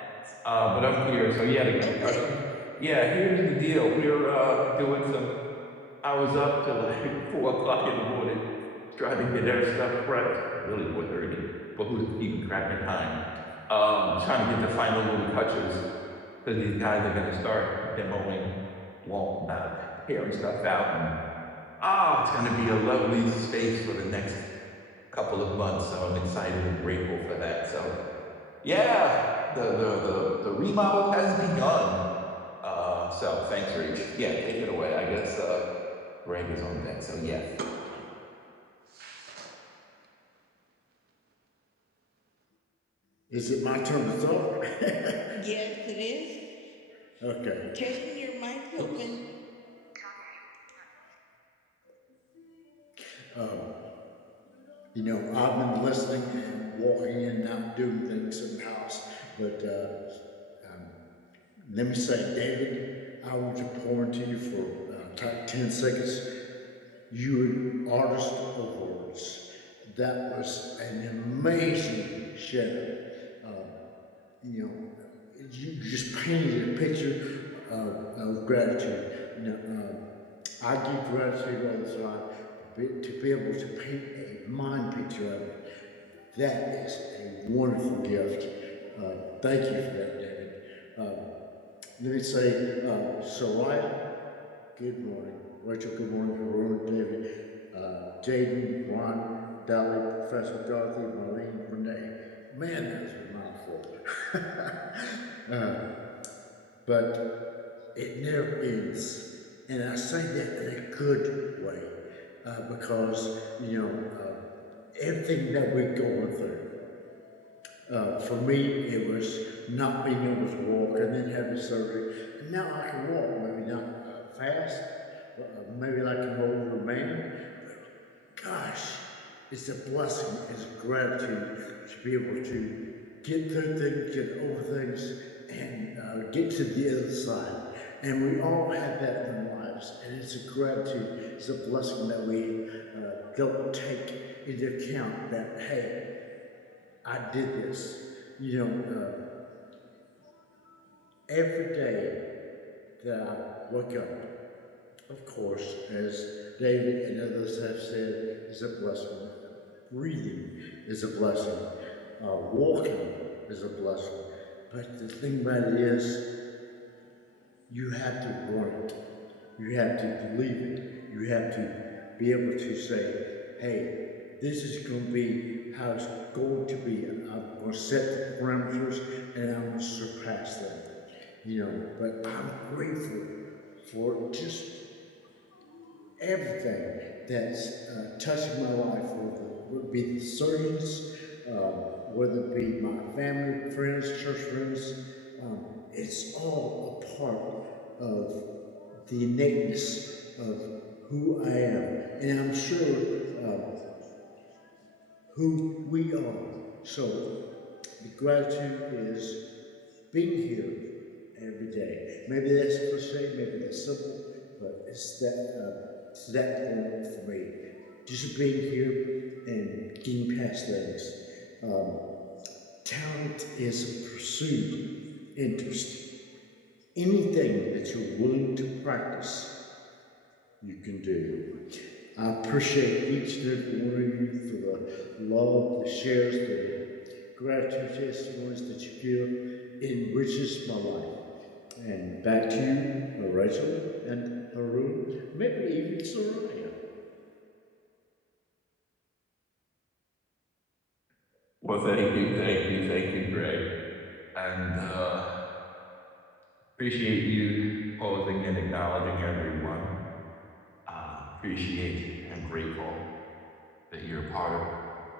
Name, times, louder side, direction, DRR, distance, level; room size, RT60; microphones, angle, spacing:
voice 1, 0.4-2.4 2.8-5.3 6.0-8.4 9.0-11.4 11.8-13.2 13.7-15.8 16.4-18.5 19.0-21.1 21.8-24.2 25.1-27.9 28.6-29.2 29.5-32.0 32.6-35.6 36.2-37.4 251.6-253.6 254.3-255.4 256.8-259.9 260.9-263.0 263.9-264.6, equal, 10° left, -3 dB, 0.8 m, -28 dB
voice 2, 1.8-2.3 45.3-46.7 47.7-49.2, left 2 dB, 40° left, 4 dB, 0.5 m, -35 dB
voice 3, 37.6-38.1 38.9-40.1 47.8-48.0 48.8-49.2 49.9-50.5 50.8-50.9, right 2 dB, 55° right, 2 dB, 0.7 m, -41 dB
voice 4, 43.3-45.4 47.2-47.7 49.7-49.8 52.3-52.6 53.0-53.6 54.5-60.2 60.6-60.9 61.6-62.8 63.2-66.5 67.1-72.8 73.1-73.7 74.4-74.8 75.3-80.0 80.6-82.4 82.8-85.9 86.1-91.2 92.0-93.9 94.8-97.4 97.7-99.3 99.7-100.0 100.3-102.1 102.5-105.2 105.5-105.8 106.2-106.4 106.9-107.1 108.0-109.2 109.7-111.2 111.5-114.4 114.9-124.8 125.1-127.8 128.4-129.0 129.5-132.7 133.2-145.9 147.0-149.2 150.7-150.8 151.3-152.1 153.0-153.4 153.7-154.1 155.1-158.2 158.5-159.3 159.9-163.2 163.5-164.1 164.4-166.2 167.7-168.8 169.6-173.1 173.6-173.9 174.4-175.4 175.7-176.1 176.3-180.8 181.1-183.3 183.9-184.7 185.5-194.9 195.3-195.6 195.9-197.5 197.8-200.7 200.9-203.0 203.3-203.7 204.2-204.3 204.8-206.5 206.8-207.2 207.5-209.4 210.1-210.7 211.4-214.2 214.6-215.7 216.1-217.5 218.1-219.0 219.4-222.0 222.9-224.8 225.4-225.9 227.0-229.5 230.6-231.4 231.7-231.9 232.1-236.8 237.4-241.1 241.7-242.9 243.2-244.3 244.5-245.0 245.3-246.7, left 2 dB, 85° left, 3 dB, 0.6 m, -31 dB
9.3 x 4.8 x 2.8 m, 2.8 s
head